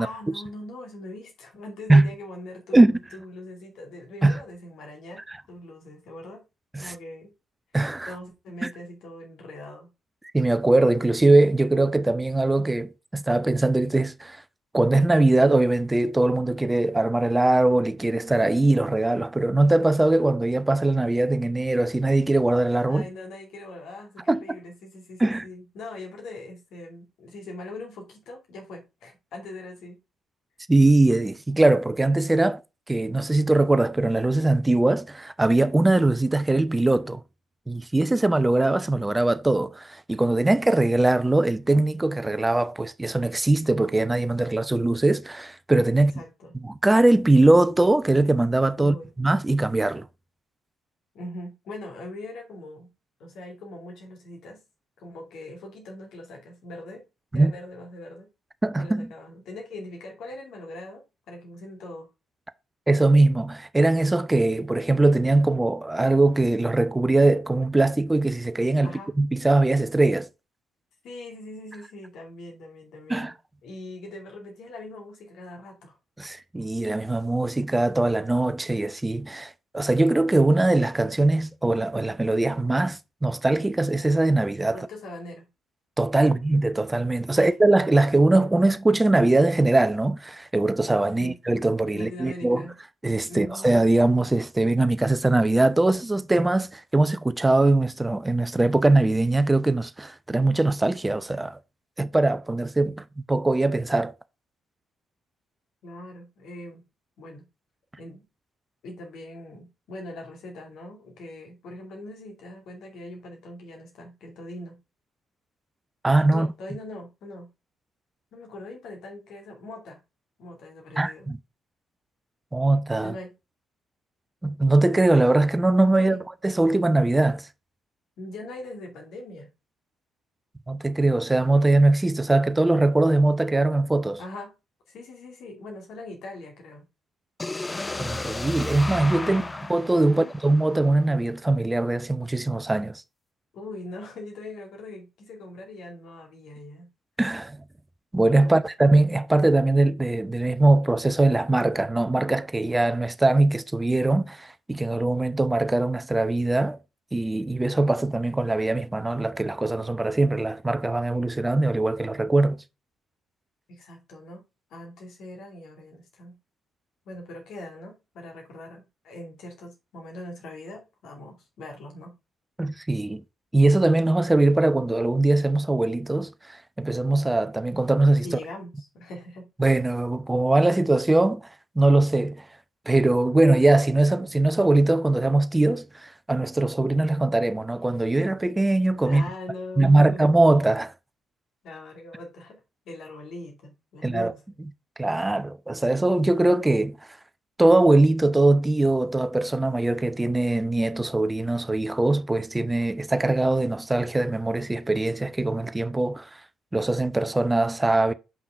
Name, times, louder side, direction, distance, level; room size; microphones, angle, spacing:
voice 1, 0.0-6.5 6.8-7.3 8.0-9.9 22.9-30.0 46.0-46.5 48.8-49.1 51.1-52.9 53.2-54.6 55.0-57.1 57.3-58.3 58.8-62.1 68.8-69.2 71.0-73.3 73.6-76.0 84.7-85.5 86.2-86.3 87.4-87.5 91.2-91.4 91.9-92.7 93.3-93.7 105.8-106.8 107.2-107.5 108.0-108.3 108.8-114.8 116.3-117.5 118.3-120.0 120.4-121.3 123.0-123.3 126.0-126.2 128.2-129.5 134.2-134.5 134.9-136.9 139.3-139.5 140.1-140.3 143.5-146.9 148.4-148.6 163.7-164.4 164.7-166.4 167.1-172.1 178.2-179.5 189.0-190.2 191.6-192.6 192.9-194.4, left 1 dB, 60° left, 2.5 m, -41 dB
voice 2, 7.7-8.1 10.3-14.4 14.7-23.1 24.3-24.6 25.2-25.4 30.7-32.6 32.9-37.2 37.7-46.1 46.6-50.1 57.3-57.5 58.6-59.1 62.9-70.3 73.1-73.3 76.2-84.9 86.0-92.6 93.0-101.6 102.0-104.1 116.0-116.5 121.0-121.4 122.5-123.2 124.4-126.2 126.4-127.5 130.7-134.2 138.0-139.4 139.7-143.0 147.2-147.6 148.1-156.8 157.1-162.6 172.6-173.2 173.5-178.4 179.6-181.4 181.8-182.4 182.9-189.2 189.8-190.9 194.0-194.3 195.0-197.0 197.6-206.3 206.7-208.1, right 2 dB, 15° right, 0.7 m, -21 dB
sound 1, 137.4-141.3, left 2 dB, 20° left, 0.5 m, -33 dB
7.7 x 5.8 x 3.7 m
figure-of-eight pair, 45°, 0 cm